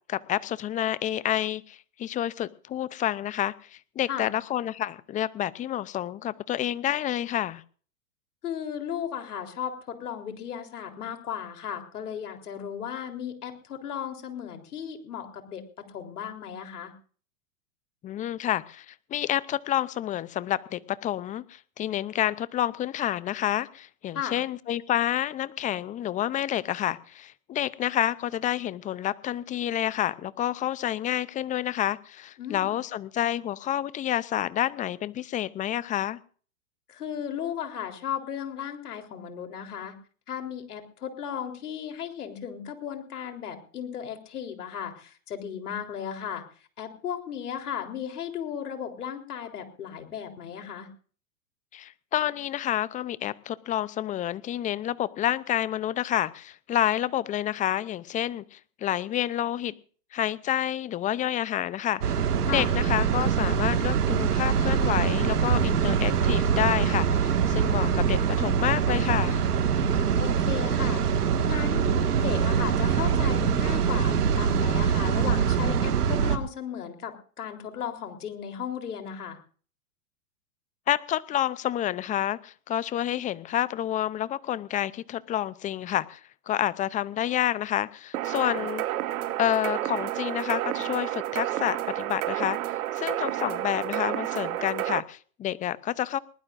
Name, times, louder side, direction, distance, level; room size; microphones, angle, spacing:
voice 1, 0.1-7.6 18.0-36.2 51.7-59.7 60.1-62.2 62.5-69.4 80.9-86.2 86.5-88.8 89.4-96.2, left 12 dB, 15° left, 0.6 m, -29 dB
voice 2, 8.4-16.9 24.1-24.4 32.4-32.7 36.9-40.0 40.3-46.4 46.8-50.9 62.5-62.7 70.2-71.0 71.4-79.4 88.4-88.6, left 8 dB, 80° left, 3.9 m, -35 dB
sound 1, 62.0-76.4, right 7 dB, 90° right, 2.0 m, -24 dB
sound 2, 88.1-95.0, right 14 dB, 70° right, 1.1 m, -30 dB
21.0 x 20.0 x 2.6 m
hypercardioid pair, 125°, 45 cm